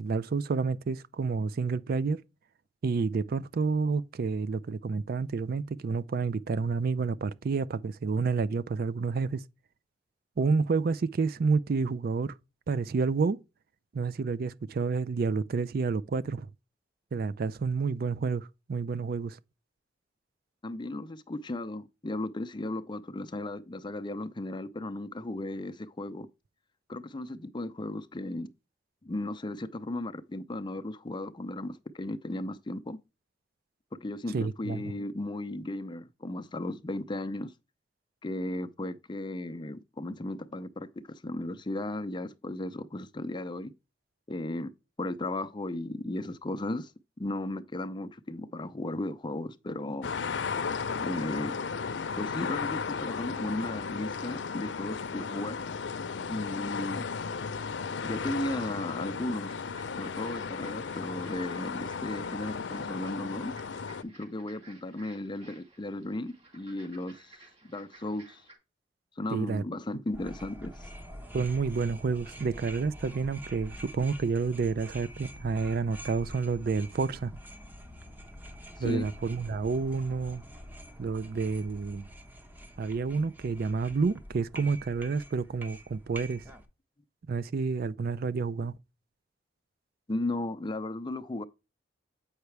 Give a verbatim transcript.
Dark Souls solamente es como single player y de pronto que lo que le comentaba anteriormente, que uno pueda invitar a un amigo a la partida para que se una y le ayude a pasar algunos jefes. Un juego así que es multijugador parecido al WoW, no sé si lo haya escuchado, es el Diablo tres y Diablo cuatro, que la verdad son muy buenos juegos, muy buenos juegos. También los he escuchado, Diablo tres y Diablo cuatro, la saga, la saga Diablo en general, pero nunca jugué ese juego. Creo que son ese tipo de juegos que, no sé, de cierta forma me arrepiento de no haberlos jugado cuando era más pequeño y tenía más tiempo, porque yo siempre Sí, claro. fui muy gamer, como hasta los veinte años, que fue que comencé mi etapa de prácticas en la universidad, y ya después de eso, pues hasta el día de hoy, eh, por el trabajo y, y esas cosas, no me queda mucho tiempo para jugar videojuegos, pero eh, pues sí, realmente estoy trabajando como en una lista de juegos que quiero jugar. Y ya tenía algunos, sobre todo de carreras, pero de, de este género que estamos hablando, ¿no? Y creo que voy a apuntarme el Elder, el Elden Ring y los Dark Souls. Sí, la Suenan bastante interesantes. Son muy buenos juegos de carreras también, aunque supongo que ya los deberás haber, haber anotado, son los del Forza, los de la Sí, Fórmula uno, los del... Había uno que llamaba Blue, que es como de carreras, pero como con poderes. No sé si alguna vez lo haya jugado. no, la verdad no lo he jugado.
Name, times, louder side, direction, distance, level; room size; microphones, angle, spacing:
voice 1, 0.0-2.2 2.8-9.4 10.4-12.4 12.7-13.4 13.9-16.5 17.1-19.4 34.3-34.9 69.3-69.6 71.3-77.3 78.8-80.4 81.0-82.1 82.8-86.4 87.3-88.7, right 4 dB, 55° right, 0.4 m, -29 dB
voice 2, 20.6-26.3 26.9-28.5 29.0-33.0 33.9-37.5 38.2-43.7 44.3-44.7 45.0-46.9 47.2-50.1 51.0-51.6 52.2-55.6 56.3-57.0 58.0-59.5 59.9-63.5 64.0-67.4 67.6-68.4 69.2-70.7 78.8-79.1 90.1-91.4, left 1 dB, 25° left, 0.5 m, -35 dB
sound 1, 50.0-64.0, left 5 dB, 90° left, 0.6 m, -35 dB
sound 2, 59.4-68.5, right 3 dB, 35° right, 3.4 m, -56 dB
sound 3, 70.1-86.7, equal, 10° right, 1.0 m, -46 dB
8.0 x 5.7 x 3.2 m
head